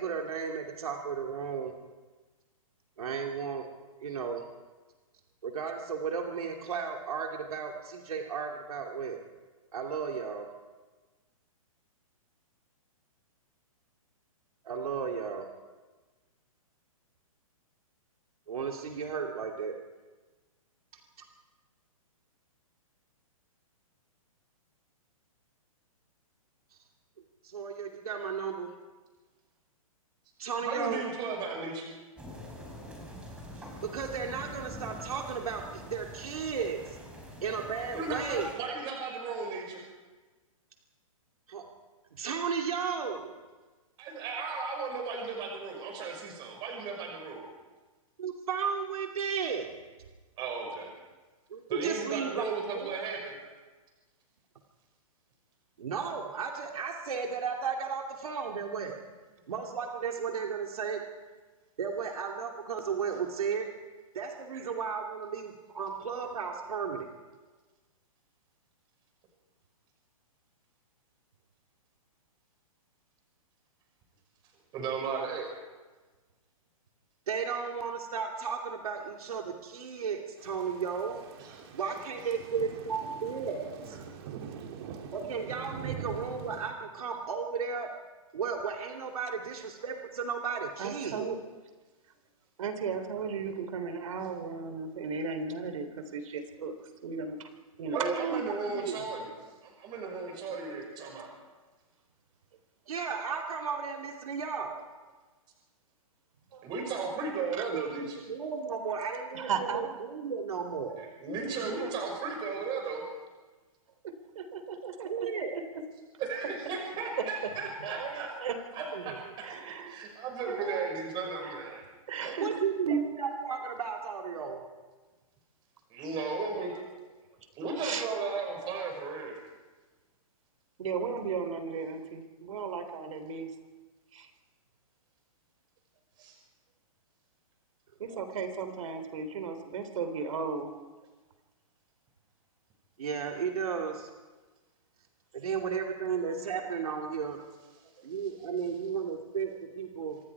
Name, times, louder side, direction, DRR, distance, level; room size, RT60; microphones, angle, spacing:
voice 1, 0.0-1.7 3.0-3.7 4.0-4.4 5.4-9.2 9.7-10.5 14.6-15.5 18.5-19.7 27.4-28.7 30.4-31.0 33.9-37.0 37.4-38.5 41.5-41.6 42.1-43.3 48.2-49.8 51.5-52.9 55.8-58.9 59.5-61.0 61.8-63.7 64.1-67.1 77.3-81.2 81.7-84.0 85.1-87.9 88.3-91.3 97.9-99.1 102.9-104.8 107.7-111.0 115.0-115.5 118.8-119.2 122.4-124.6 138.1-138.2 143.0-144.1 145.3-147.4 148.0-150.2, right 6 dB, 80° right, 2 dB, 2.7 m, -34 dB
voice 2, 30.6-31.9 37.9-39.8 44.0-47.5 50.4-50.9 51.7-53.3 64.5-64.6 74.7-75.5 81.4-81.6 83.8-84.0 97.9-99.3 99.6-101.3 106.6-108.2 111.0-113.0 116.2-118.3 118.7-119.5 119.9-121.8 125.9-126.8 127.5-129.3 136.2-136.3, right 4 dB, 25° right, 1 dB, 5.9 m, -35 dB
sound 1, 32.2-38.5, equal, 5° right, 4.7 m, -45 dB
Thunder / Rain, 80.4-86.7, right 7 dB, 45° right, 3.0 m, -43 dB
voice 3, 90.8-91.4 92.6-97.5 97.8-98.1 106.5-106.7 107.6-107.7 109.3-110.0 111.6-111.9 114.4-115.4 117.8-118.5 119.4-120.1 120.5-121.0 121.4-121.6 122.1-122.6 122.9-123.0 127.8-128.1 130.8-133.5 134.1-134.3 138.0-140.7 145.4-145.5, right 5 dB, 65° right, 8 dB, 3.6 m, -35 dB
26.0 x 22.0 x 4.8 m, 1.3 s
hypercardioid pair, 155°, 18 cm